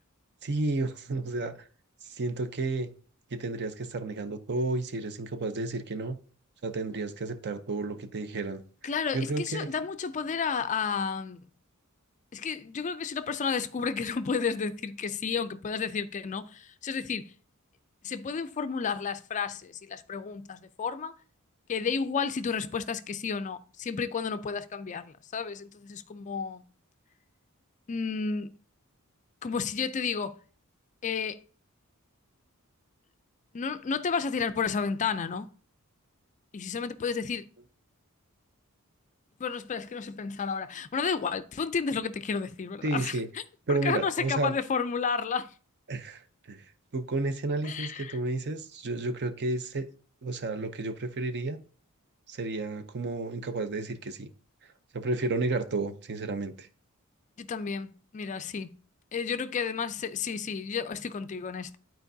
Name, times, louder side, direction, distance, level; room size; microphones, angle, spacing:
voice 1, 0.4-1.5 2.0-2.9 3.3-6.2 6.6-8.6 9.1-9.7 42.8-43.3 43.7-44.5 45.9-46.6 46.9-49.9 50.2-51.6 52.3-54.3 54.9-56.7, right 2 dB, 50° right, 0.6 m, -31 dB
voice 2, 8.8-11.4 12.3-17.3 18.0-21.1 21.7-26.6 27.9-28.5 29.4-30.4 31.0-31.4 33.5-35.5 36.5-37.5 39.4-43.4 43.7-45.5 47.6-48.2 57.4-58.7 59.1-61.8, left 5 dB, 35° left, 0.4 m, -32 dB
11.5 x 4.5 x 2.7 m
head